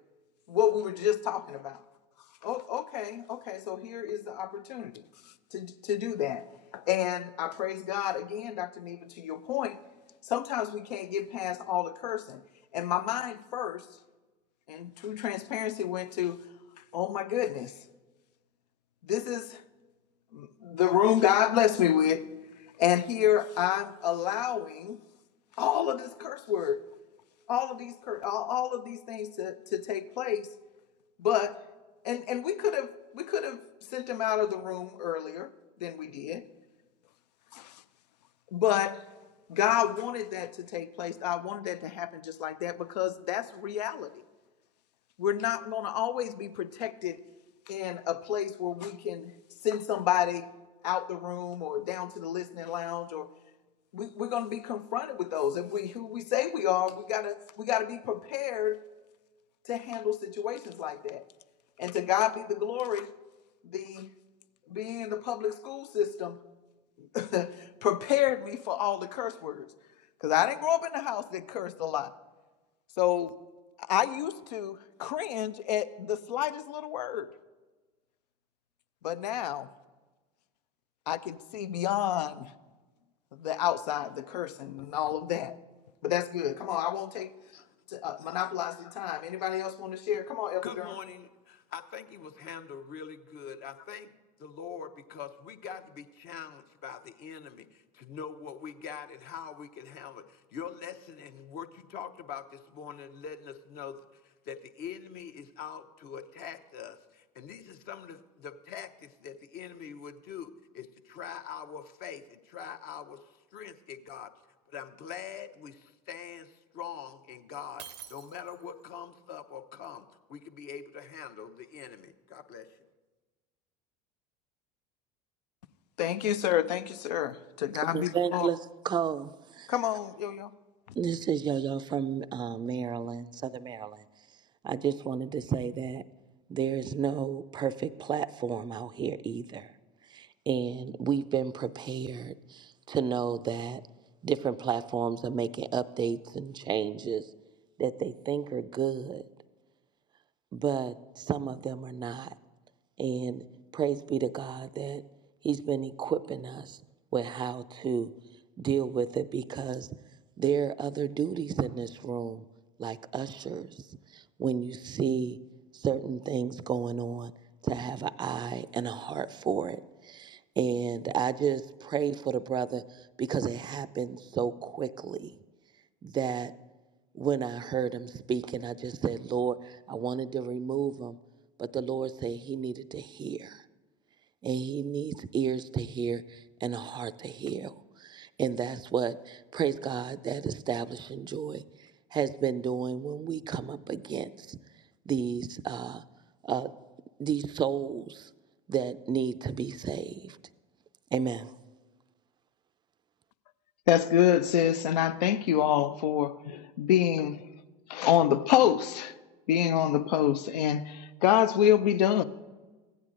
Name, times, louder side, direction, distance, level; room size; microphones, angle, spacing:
voice 1, 0.5-1.8 2.4-5.0 5.5-6.5 6.7-9.8 10.2-12.4 12.7-13.9 14.7-16.4 16.9-17.7 19.0-19.6 20.3-22.3 22.8-25.0 25.6-26.8 27.5-30.5 31.2-31.6 32.0-33.6 33.9-35.5 35.8-36.4 37.5-37.8 38.5-39.0 39.5-44.1 45.2-47.2 47.7-49.3 49.6-50.5 50.8-53.3 53.9-58.8 59.7-61.2 61.8-63.1 63.6-64.1 64.7-66.4 67.0-69.7 70.2-72.1 73.0-73.3 73.8-77.3 79.0-79.7 81.1-82.5 83.4-85.6 86.0-87.3 87.9-90.9 126.0-128.5 129.7-130.5 203.9-207.5 207.9-209.2 209.5-212.2, left 11 dB, 80° left, 0.4 m, -29 dB
voice 2, 90.6-94.1 94.4-114.3 114.7-122.8, left 8 dB, 50° left, 0.7 m, -43 dB
Shatter, 117.8-118.8, right 9 dB, 80° right, 0.6 m, -47 dB
voice 3, 127.8-128.6 128.8-129.7 131.0-134.1 134.6-136.0 136.5-139.7 140.1-143.8 144.2-147.3 147.8-149.2 150.5-152.3 153.0-153.4 153.7-155.0 155.4-156.8 157.1-158.1 158.6-159.9 160.4-162.4 162.8-163.9 164.1-165.4 165.7-167.3 167.6-175.3 176.0-176.5 177.1-181.2 181.6-183.6 184.4-194.6 195.1-196.0 196.4-196.7 197.2-198.3 198.7-200.4 201.1-201.5, right 7 dB, 20° right, 0.4 m, -32 dB
15.5 x 9.3 x 2.5 m
hypercardioid pair, 80°, 21 cm